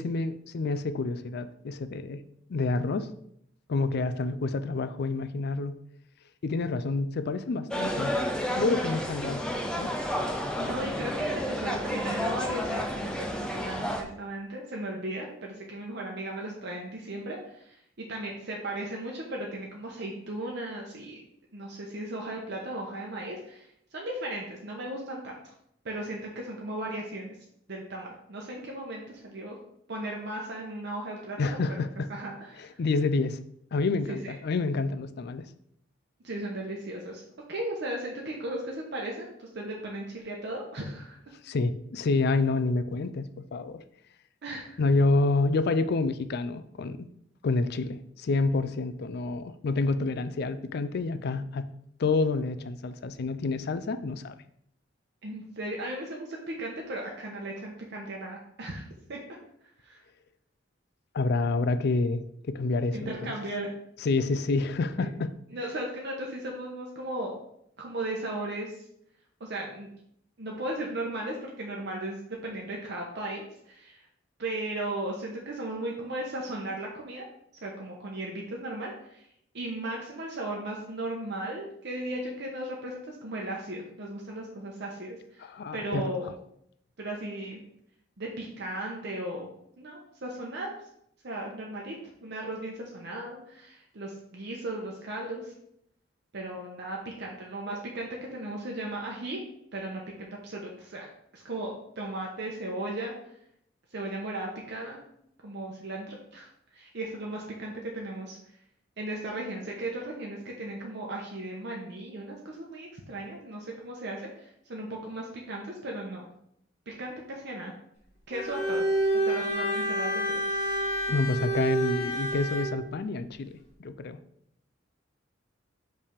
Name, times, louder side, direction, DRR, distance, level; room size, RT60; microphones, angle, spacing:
voice 1, 0.0-2.2 2.5-3.1 3.7-5.8 6.4-8.1 8.6-9.5 9.8-9.9 31.4-32.1 32.6-33.4 33.7-35.4 41.4-43.8 44.8-47.1 47.4-51.7 52.0-54.3 61.1-63.3 64.0-65.3 85.4-86.1 121.1-124.2, left 3 dB, 55° left, 12 dB, 0.4 m, -28 dB
sound 1, 7.7-14.0, equal, 5° left, 0.6 m, -31 dB
voice 2, 10.6-21.2 21.5-25.5 25.8-27.3 27.7-29.5 29.9-31.8 32.1-32.7 34.1-34.3 36.2-37.2 37.5-41.2 44.4-44.8 55.2-59.4 59.8-60.0 62.9-63.7 65.0-65.1 65.5-67.4 67.8-68.8 69.4-69.9 70.4-74.0 74.4-77.2 77.6-79.2 79.5-86.3 87.0-87.6 88.2-89.5 89.8-90.7 91.2-91.9 92.2-95.5 96.3-99.4 99.7-103.1 103.9-105.0 105.4-106.5 106.7-108.4 109.0-116.2 116.9-117.7 118.3-118.9 119.2-120.6, right 1 dB, 60° right, -1 dB, 0.9 m, -36 dB
Bowed string instrument, 118.3-122.8, right 1 dB, 35° left, 2.0 m, -28 dB
5.4 x 3.4 x 5.1 m, 0.72 s
head